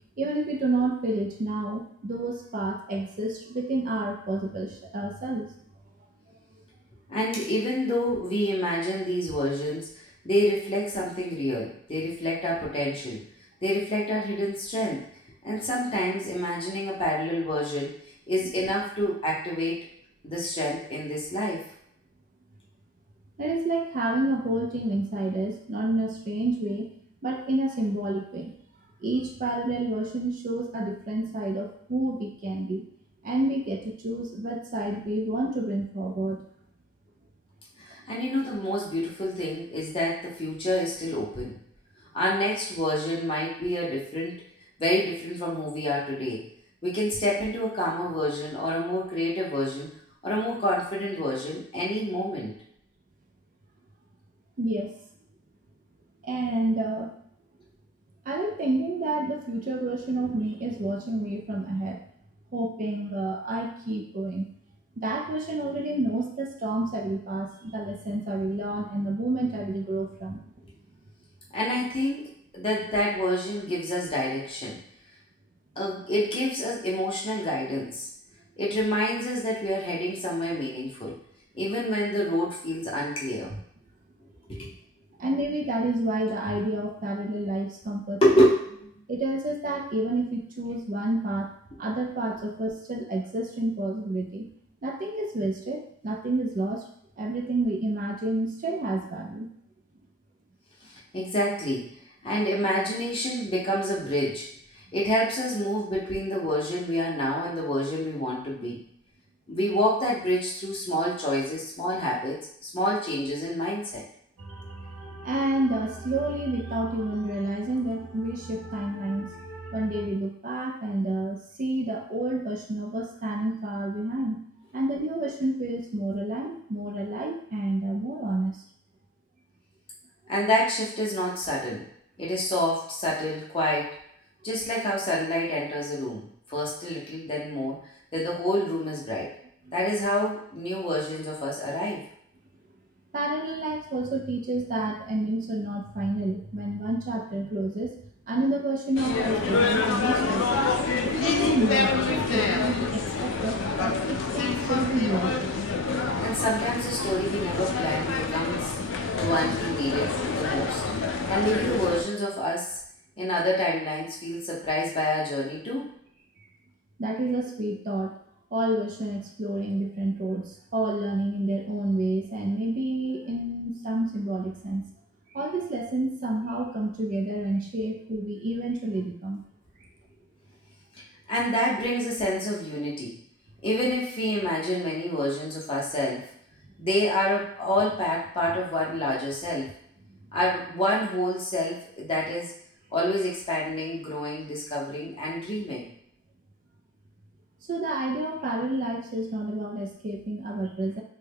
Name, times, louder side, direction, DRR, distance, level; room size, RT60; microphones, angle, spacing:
voice 1, 0.2-5.5 23.4-26.9 27.2-28.5 29.0-32.8 33.2-36.4 54.6-54.9 56.2-57.1 58.3-62.0 62.5-64.5 65.0-70.4 85.2-88.4 89.1-91.5 91.8-94.5 94.8-96.8 97.2-99.5 115.2-119.3 119.7-124.4 124.7-128.6 139.7-139.8 143.1-148.0 148.3-150.6 151.0-155.6 159.2-159.3 167.0-168.1 168.5-174.8 175.3-179.4 197.7-201.0, right 1 dB, 40° right, 2 dB, 0.4 m, -29 dB
voice 2, 7.1-9.9 10.2-13.2 13.6-15.1 15.4-17.9 18.3-19.8 20.2-21.6 37.8-41.5 42.1-44.4 44.8-46.4 46.8-49.9 50.2-52.5 71.5-74.8 75.8-78.1 78.6-81.2 81.5-83.5 84.5-84.6 88.2-88.6 101.1-101.9 102.2-104.5 104.9-108.8 109.5-114.0 130.3-131.8 132.2-134.0 134.4-137.8 138.1-139.3 139.7-142.0 156.2-160.8 161.3-162.8 163.2-165.9 181.3-183.1 183.6-186.2 186.8-189.7 190.3-192.5 192.9-195.9, left 1 dB, 25° left, -4 dB, 0.7 m, -28 dB
sound 1, 114.4-120.1, right 2 dB, 90° right, 0.6 m, -42 dB
sound 2, 149.0-162.0, left 4 dB, 70° left, 0.4 m, -27 dB
3.3 x 2.2 x 3.4 m, 0.67 s
head